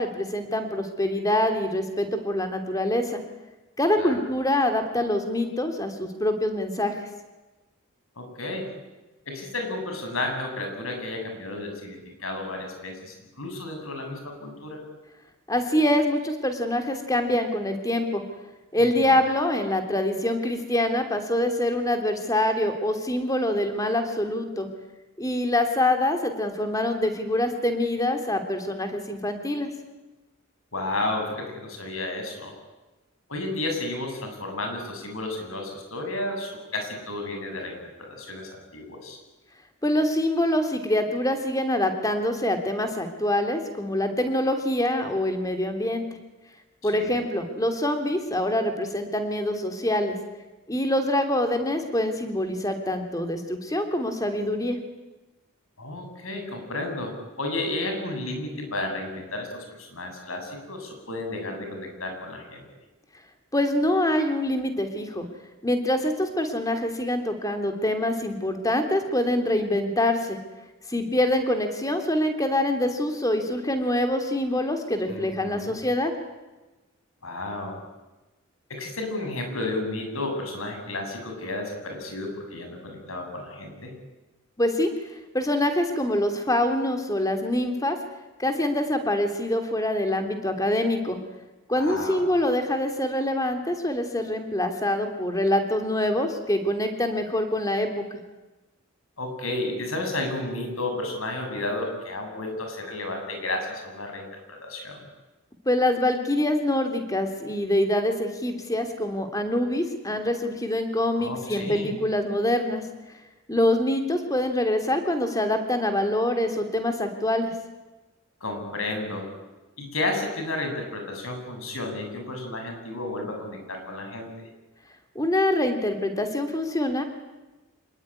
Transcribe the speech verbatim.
representan prosperidad y respeto por la naturaleza. Cada cultura adapta los mitos a sus propios mensajes. Ok. ¿Existe algún personaje o criatura que haya cambiado el significado varias veces, incluso dentro de la misma cultura? Así es, muchos personajes cambian con el tiempo. El diablo, en la tradición cristiana, pasó de ser un adversario o símbolo del mal absoluto, y las hadas se transformaron de figuras temidas a personajes infantiles. Wow, fíjate que no sabía eso. Hoy en día seguimos transformando estos símbolos en nuevas historias, o casi todo viene de reinterpretaciones antiguas. Pues los símbolos y criaturas siguen adaptándose a temas actuales como la tecnología o el medio ambiente. Por Sí. ejemplo, los zombies ahora representan miedos sociales y los dragódenes pueden simbolizar tanto destrucción como sabiduría. Ok, comprendo. Oye, ¿y ¿hay algún límite para reinventar estos personajes clásicos o pueden dejar de conectar con la gente? Pues no hay un límite fijo. Mientras estos personajes sigan tocando temas importantes, pueden reinventarse. Si pierden conexión, suelen quedar en desuso y surgen nuevos símbolos que reflejan la sociedad. Wow. ¿Existe algún ejemplo de un mito o personaje clásico que haya desaparecido porque ya no conectaba con la gente? Pues sí, personajes como los faunos o las ninfas casi han desaparecido fuera del ámbito académico. Cuando un Wow. símbolo deja de ser relevante, suele ser reemplazado por relatos nuevos que conectan mejor con la época. Ok, ¿te sabes algún mito o personaje olvidado que ha vuelto a ser relevante gracias a una reinterpretación? Pues las valquirias nórdicas y deidades egipcias como Anubis han resurgido en Oh, cómics y en sí. películas modernas. Los mitos pueden regresar cuando se adaptan a valores o temas actuales. Comprendo. ¿Y qué hace que una reinterpretación funcione y que un personaje antiguo vuelva a conectar con la gente? Una reinterpretación funciona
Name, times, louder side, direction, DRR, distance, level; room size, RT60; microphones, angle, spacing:
voice 1, 0.0-3.2 3.8-7.1 15.5-18.2 18.7-24.7 25.2-29.7 39.8-46.0 46.8-50.2 50.7-54.8 63.5-65.3 65.6-70.4 70.9-76.1 84.6-84.9 85.3-88.0 88.4-91.2 91.7-98.0 105.6-112.8 113.5-117.5 125.1-127.0, left 1 dB, 15° left, 5 dB, 3.1 m, -25 dB
voice 2, 8.2-8.7 9.3-14.8 18.8-19.1 30.7-32.5 33.3-39.2 46.8-47.1 55.8-62.6 75.1-75.8 77.2-77.8 78.7-83.9 91.7-92.3 99.2-105.0 111.2-111.9 118.4-119.3 119.8-124.3, left 2 dB, 85° left, 4 dB, 7.4 m, -32 dB
26.5 x 21.0 x 9.9 m, 1.1 s
head